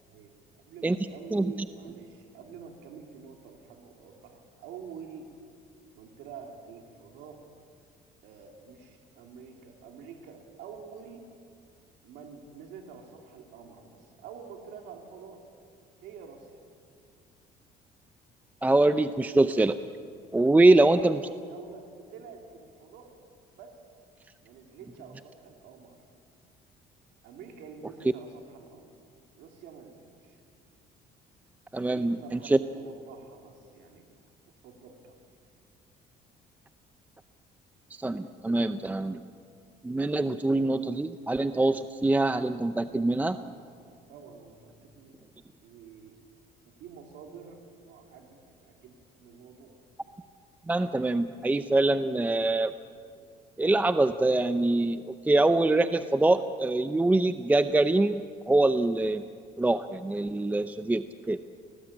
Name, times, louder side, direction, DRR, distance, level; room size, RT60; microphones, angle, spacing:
voice 1, 0.1-5.3 5.9-7.4 8.2-11.3 12.0-15.4 16.0-16.6 20.4-23.1 23.5-23.8 24.4-26.0 27.2-28.9 29.4-30.4 31.7-34.1 34.6-35.2 44.1-45.2 45.6-46.2 46.8-49.7, right 6 dB, 85° right, 2 dB, 3.1 m, -47 dB
voice 2, 18.6-19.8 20.3-21.2 31.7-32.6 37.9-39.2 39.8-43.4 50.7-52.7 53.6-59.2 59.6-61.4, right 2 dB, 10° right, 11 dB, 0.5 m, -24 dB
29.5 x 19.0 x 8.8 m, 2.3 s
cardioid pair, 145°, 17 cm